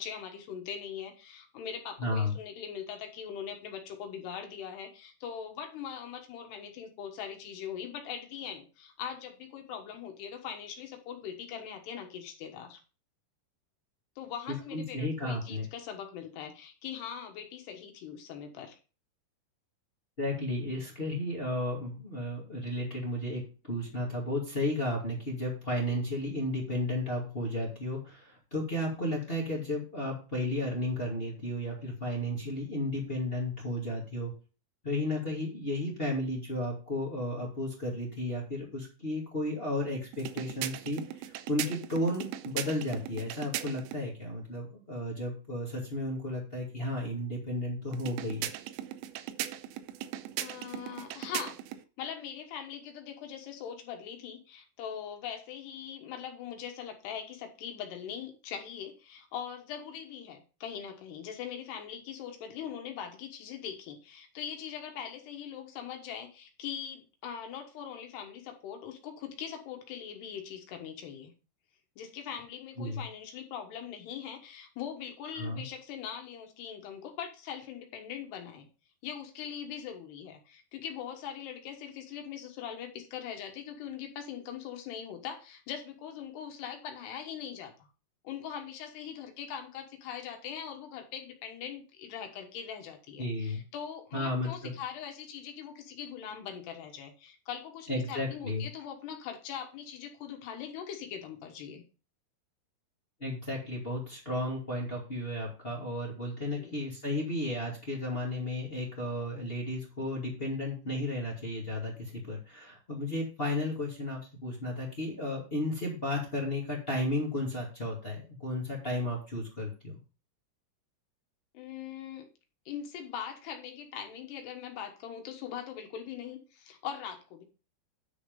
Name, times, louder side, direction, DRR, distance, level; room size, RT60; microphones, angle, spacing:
voice 1, 0.0-12.8 14.2-18.8 25.9-26.0 50.4-51.6 52.0-71.3 72.0-78.7 79.0-87.7 88.2-101.8 106.4-106.8 121.5-122.3 122.7-127.4, left 8 dB, 70° left, 3 dB, 3.3 m, -41 dB
voice 2, 2.0-2.3 14.5-15.6 20.2-34.3 34.8-48.5 72.8-73.0 75.4-75.6 93.2-93.6 94.1-94.7 97.9-98.6 103.2-120.0, left 1 dB, 20° left, -2 dB, 1.5 m, -33 dB
sound 1, 40.1-44.0 47.9-51.8, right 12 dB, 85° right, 2.9 m, -39 dB
9.9 x 5.0 x 5.2 m, 0.34 s
omnidirectional pair, 5.1 m